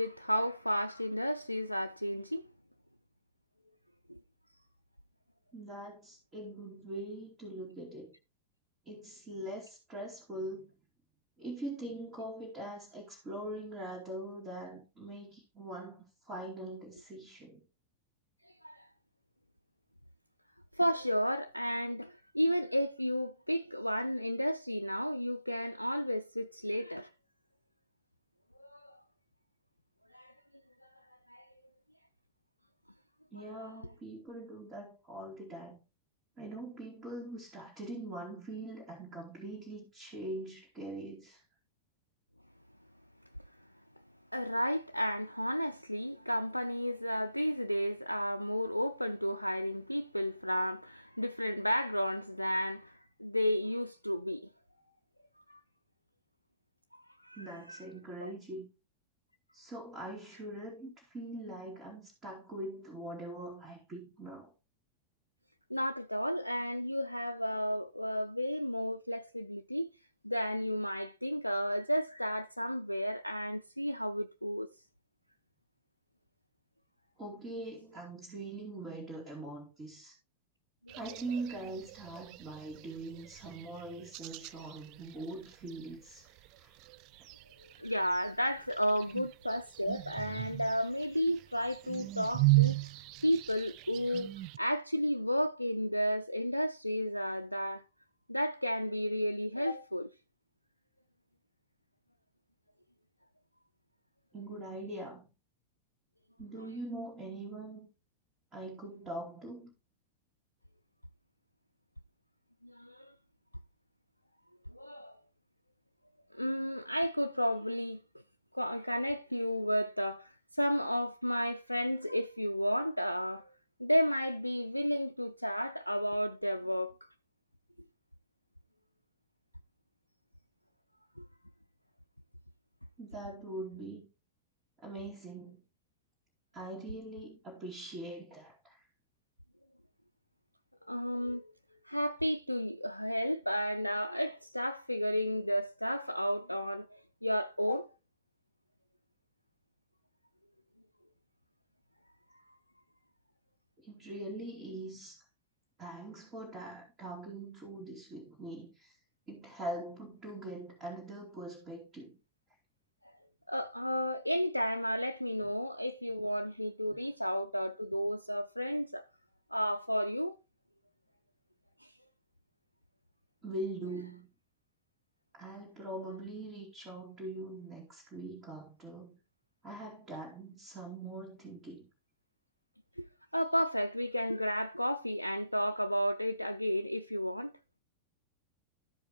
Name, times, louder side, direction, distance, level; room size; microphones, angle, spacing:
voice 1, 0.0-2.4 4.1-4.2 18.4-18.9 20.7-27.1 28.6-29.0 30.1-30.3 31.3-31.5 33.6-33.7 44.3-54.5 55.5-55.6 56.9-57.8 58.2-58.3 65.7-69.9 70.2-74.7 80.8-81.0 87.8-92.8 93.2-97.8 98.3-100.1 112.6-113.1 114.7-115.2 116.3-118.0 118.5-123.5 123.8-127.0 131.2-131.3 140.9-141.5 141.9-147.9 163.5-169.1 169.5-170.4 171.8-172.0 183.0-183.1 183.3-187.5, equal, 90° left, 0.3 m, -32 dB
voice 2, 5.5-8.1 8.9-10.7 11.4-17.6 33.3-35.8 36.4-41.4 57.4-58.7 59.5-64.5 77.2-80.2 81.0-86.9 89.0-89.1 104.3-105.3 106.4-107.9 108.5-109.7 133.0-134.1 134.8-135.6 136.5-138.9 153.8-155.2 155.8-159.0 159.3-162.2 166.9-167.0 173.4-174.3 175.3-179.2 179.6-181.9, right 1 dB, 25° right, 2.7 m, -43 dB
sound 1, 80.9-94.6, right 23 dB, 40° right, 0.3 m, -37 dB
13.5 x 5.1 x 3.0 m
figure-of-eight pair, 90°, 0 cm